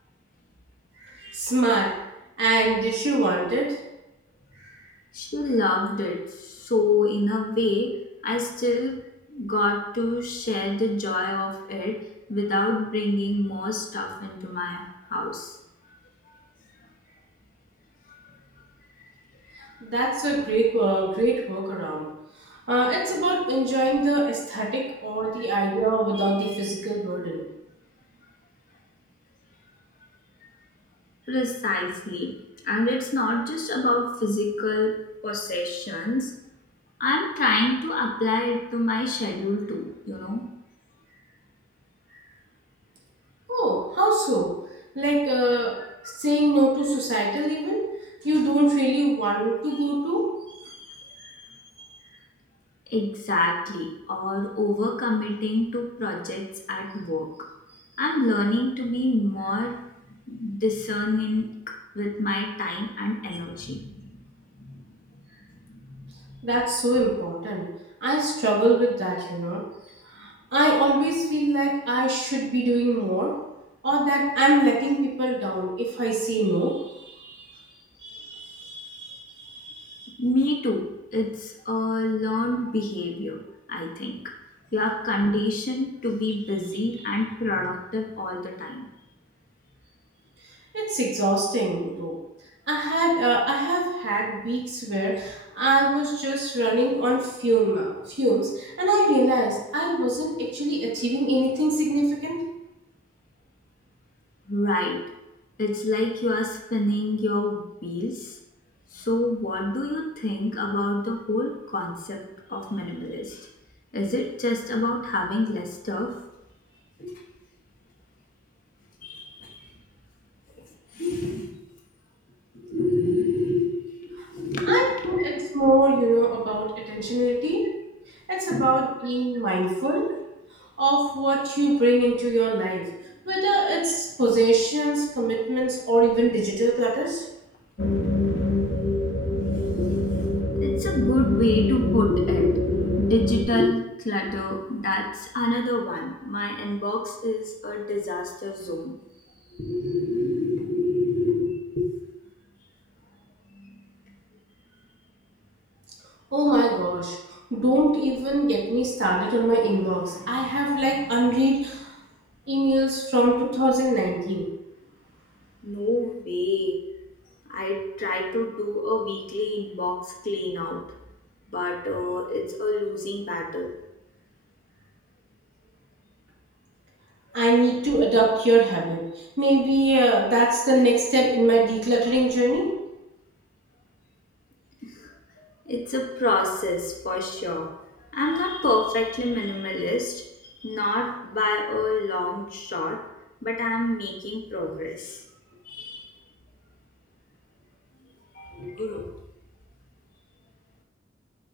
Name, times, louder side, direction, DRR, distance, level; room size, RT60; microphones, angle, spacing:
voice 1, 1.2-1.9 2.4-3.8 19.8-22.0 22.7-27.4 43.5-44.5 45.0-45.7 46.2-47.8 48.2-50.2 50.6-51.5 51.8-51.9 66.4-67.6 68.0-69.6 70.2-73.3 73.8-77.4 78.0-80.1 90.7-92.2 92.7-102.4 124.7-124.8 125.2-127.6 128.3-130.1 130.8-132.8 133.3-137.2 156.3-157.2 157.5-161.9 162.5-164.5 177.3-182.7, right 1 dB, 70° right, -3 dB, 1.8 m, -23 dB
voice 2, 5.1-7.9 8.2-9.0 9.3-11.9 12.3-15.5 19.6-19.8 31.3-32.3 32.6-34.9 35.2-36.3 37.0-40.4 52.9-57.3 58.0-59.7 60.3-61.5 61.9-64.1 64.6-64.8 65.7-66.4 80.2-80.9 81.1-83.4 83.7-84.2 84.7-88.9 104.5-105.0 105.6-108.4 108.9-112.2 112.5-113.5 113.9-116.1 117.0-117.1 119.0-119.6 120.9-121.5 122.5-123.7 124.0-125.2 128.5-128.7 133.5-133.7 139.5-148.9 149.5-151.9 153.5-153.7 165.6-166.8 167.5-170.8 171.5-173.7 184.9-185.1 185.7-187.7 188.1-190.2 190.6-193.0 193.4-195.2 195.7-196.1 198.3-199.1, left 2 dB, 45° left, 1 dB, 1.0 m, -27 dB
sound 1, 137.8-143.4, left 2 dB, 75° left, 1.1 m, -25 dB
8.3 x 5.1 x 2.7 m, 0.91 s
head